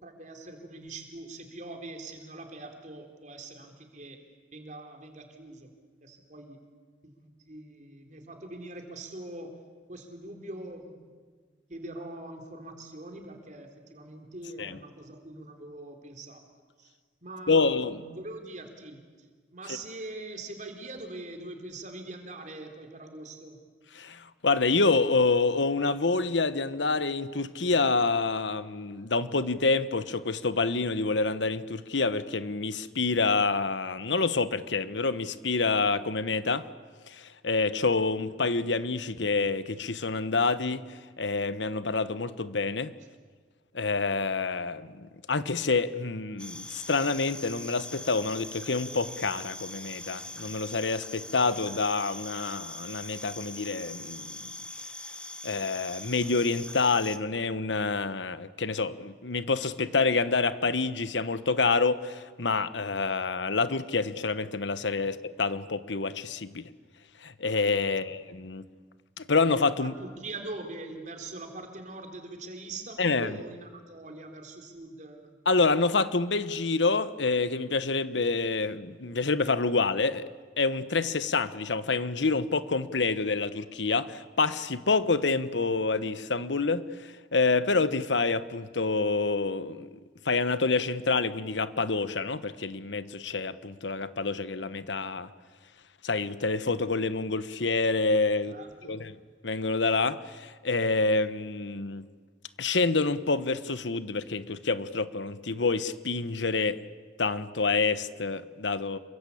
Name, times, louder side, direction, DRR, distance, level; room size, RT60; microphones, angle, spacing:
voice 1, 0.0-4.2 4.5-5.7 6.0-6.6 7.0-11.2 11.7-16.4 16.8-17.0 17.2-23.6 65.0-65.1 67.9-68.1 69.8-75.3 98.4-99.1, right 2 dB, 45° right, 4 dB, 3.8 m, -43 dB
voice 2, 17.5-18.0 23.9-36.6 37.1-42.9 43.7-54.4 55.4-66.7 67.2-68.6 69.2-69.9 73.0-73.3 75.5-80.2 80.6-89.9 90.2-95.3 96.0-98.6 98.9-99.1 99.4-102.1 102.6-106.8 107.2-109.0, left 3 dB, 90° left, 14 dB, 1.2 m, -27 dB
sound 1, 46.4-57.2, left 2 dB, 5° left, 0.9 m, -42 dB
27.5 x 23.0 x 8.5 m, 1.5 s
head